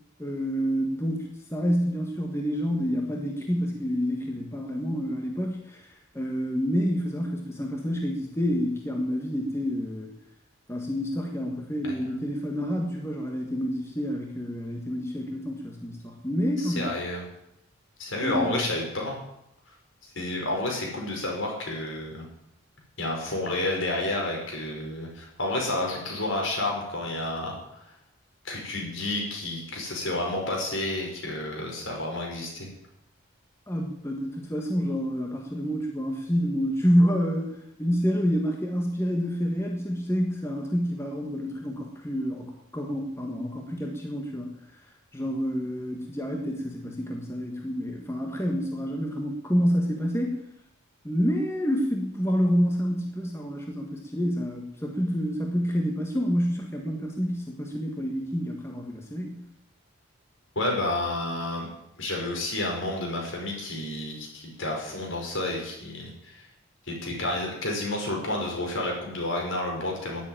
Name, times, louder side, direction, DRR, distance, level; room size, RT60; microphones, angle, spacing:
voice 1, 0.2-10.1 10.7-16.9 18.2-18.6 33.7-44.5 45.1-50.5 51.0-59.4, equal, 10° left, 1 dB, 1.5 m, -28 dB
voice 2, 11.8-12.2 16.6-17.2 18.0-19.2 20.2-22.2 23.0-27.6 28.4-32.7 60.6-61.7 62.0-66.4 66.9-70.3, left 1 dB, 70° left, 0 dB, 5.2 m, -30 dB
11.5 x 10.5 x 9.1 m, 0.81 s
head